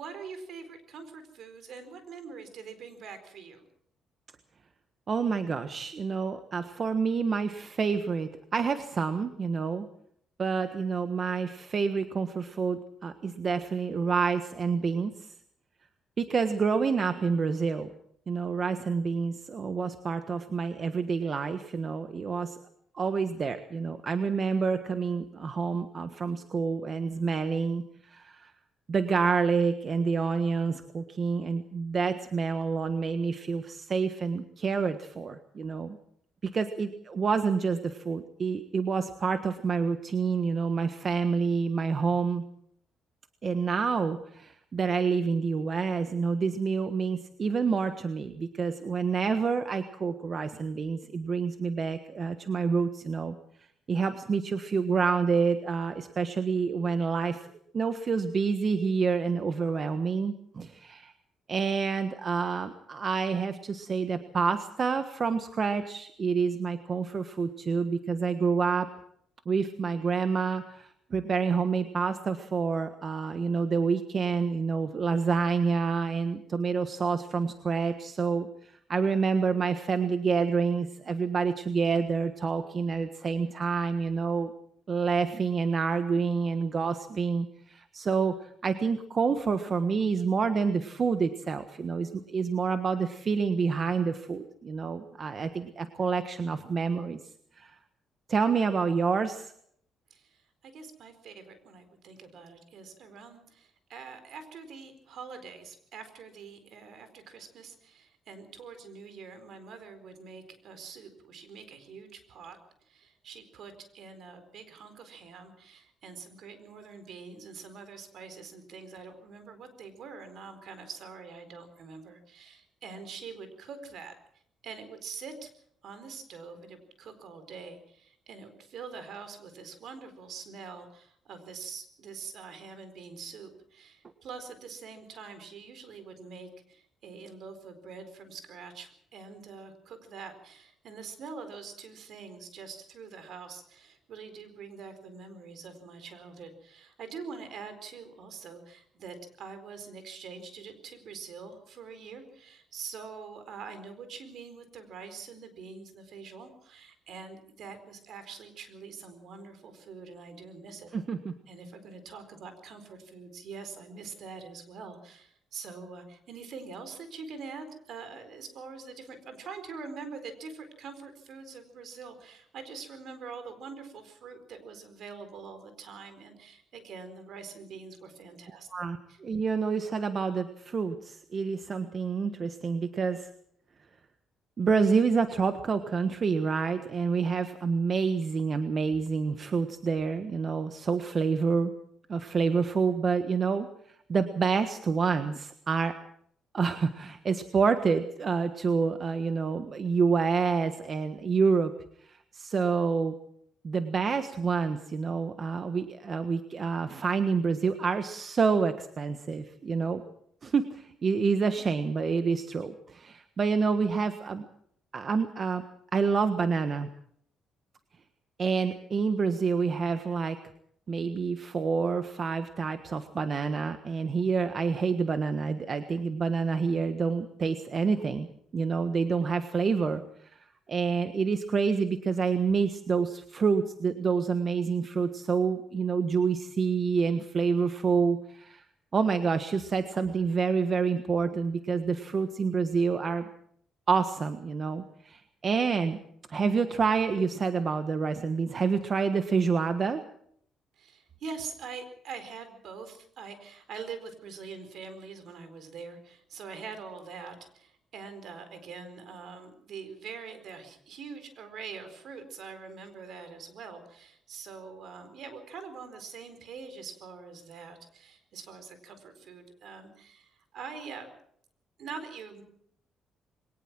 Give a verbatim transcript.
What are your favorite comfort foods and what memories do they bring back for you? Oh my gosh, you know, uh, for me, my favorite, I have some, you know, but you know, my favorite comfort food uh, is definitely rice and beans. Because growing up in Brazil, you know, rice and beans uh, was part of my everyday life, you know, it was always there. You know, I remember coming home uh, from school and smelling the garlic and the onions cooking, and that smell alone made me feel safe and cared for, you know, because it wasn't just the food, it, it was part of my routine, you know, my family, my home. And now that I live in the U S, you know, this meal means even more to me because whenever I cook rice and beans, it brings me back uh, to my roots, you know. It helps me to feel grounded, uh, especially when life, you know, feels busy here and overwhelming. And uh, I have to say that pasta from scratch, it is my comfort food too, because I grew up with my grandma preparing homemade pasta for, uh, you know, the weekend, you know, lasagna and tomato sauce from scratch. So I remember my family gatherings, everybody together talking at the same time, you know, laughing and arguing and gossiping. So I think comfort for me is more than the food itself, you know, is is more about the feeling behind the food, you know. I, I think a collection of memories. Tell me about yours. I guess my favorite, when I would think about it, is around uh, after the holidays, after the uh, after Christmas, and towards New Year. My mother would make a soup, where she'd make a huge pot. She'd put in a big hunk of ham and some great northern beans and some other spices and things. I don't remember what they were, and now I'm kind of sorry I don't remember. And she would cook that, and it would sit on the stove, and it would cook all day, and it would fill the house with this wonderful smell of this this uh, ham and bean soup. Plus, at the same time, she usually would make a loaf of bread from scratch and uh, cook that. And the smell of those two things just through the house really do bring back the memories of my childhood. I do want to add, too, also, that I was an exchange student to Brazil for a year. So uh, I know what you mean with the rice and the beans and the feijão. And that was actually truly some wonderful food, and I do miss it. And if I'm going to talk about comfort foods, yes, I miss that as well. So, uh, anything else that you can add uh, as far as the different? I'm trying to remember the different comfort foods of Brazil. I just remember all the wonderful fruit that was available all the time. And again, the rice and beans were fantastic. Ah, you know, you said about the fruits. It is something interesting because Brazil is a tropical country, right? And we have amazing, amazing fruits there, you know, so flavor, uh, flavorful. But, you know, the best ones are uh, exported uh, to, uh, you know, U S and Europe. So the best ones, you know, uh, we, uh, we uh, find in Brazil are so expensive, you know. It is a shame, but it is true. But you know, we have. Um, I'm, uh, I love banana, and in Brazil we have like maybe four, or five types of banana. And here I hate the banana. I, I think banana here don't taste anything. You know, they don't have flavor, and it is crazy because I miss those fruits, th- those amazing fruits, so you know, juicy and flavorful. Oh my gosh, you said something very, very important because the fruits in Brazil are awesome, you know. And have you tried, you said about the rice and beans, have you tried the feijoada? Yes, I I had both. I I lived with Brazilian families when I was there, so I had all that. And uh, again, um, the very the huge array of fruits, I remember that as well. So um, yeah, we're kind of on the same page as far as that, as far as the comfort food. Um, I uh, Now that you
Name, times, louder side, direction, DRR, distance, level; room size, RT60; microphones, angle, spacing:
voice 1, 0.0-3.6 100.1-112.6 112.9-124.1 124.6-125.5 125.8-160.9 161.5-178.7 179.1-179.2 250.8-271.2 271.8-272.4, right 5 dB, 70° right, 10 dB, 4.3 m, -44 dB
voice 2, 5.1-9.9 10.4-15.3 16.2-17.9 18.3-22.6 22.9-28.5 28.9-36.0 36.4-42.4 43.4-53.3 53.9-57.5 57.7-61.1 61.5-68.9 69.4-84.5 84.9-97.2 97.6-97.8 98.3-99.5 160.9-161.3 178.7-183.3 184.6-191.7 192.1-193.7 194.1-196.0 196.5-201.7 202.1-203.1 203.6-210.0 210.4-214.5 214.9-215.6 215.9-216.9 218.4-220.4 220.9-228.3 228.5-238.6 238.9-243.3 243.9-246.0 246.3-250.0, right 5 dB, 45° right, 8 dB, 1.4 m, -28 dB
22.5 x 19.0 x 6.1 m, 0.65 s
cardioid pair, 90°, 0 cm